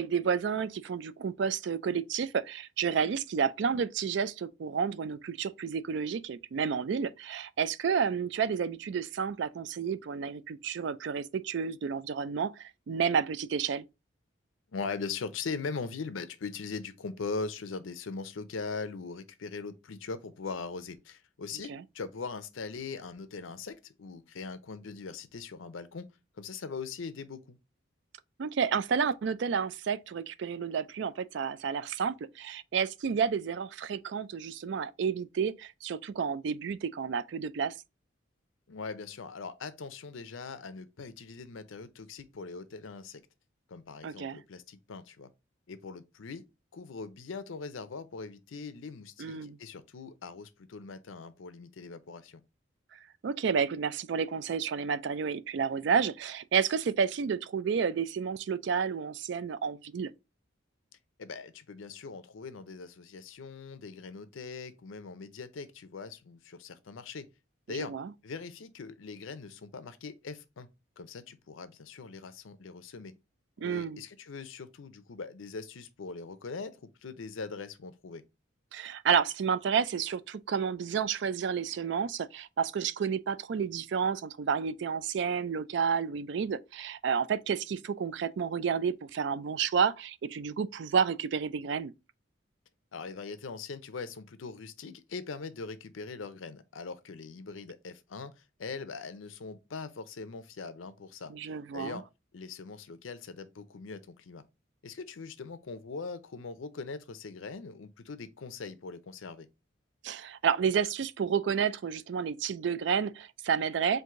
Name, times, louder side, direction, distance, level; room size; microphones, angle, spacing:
voice 1, 0.0-13.8 21.7-21.8 28.4-37.7 44.0-44.4 49.2-49.6 52.9-60.1 67.7-68.1 73.6-74.0 78.7-91.9 101.3-102.0 110.0-114.0, right 6 dB, 60° right, 0.3 m, -30 dB
voice 2, 14.7-26.1 26.4-27.6 38.7-43.2 43.7-45.3 45.7-46.4 46.7-52.4 61.2-67.3 67.7-68.0 68.2-70.7 71.0-73.1 73.6-78.2 92.9-101.3 101.7-102.1 102.3-104.4 104.8-109.5, left 4 dB, 80° left, 0.6 m, -41 dB
4.5 x 2.6 x 3.6 m
head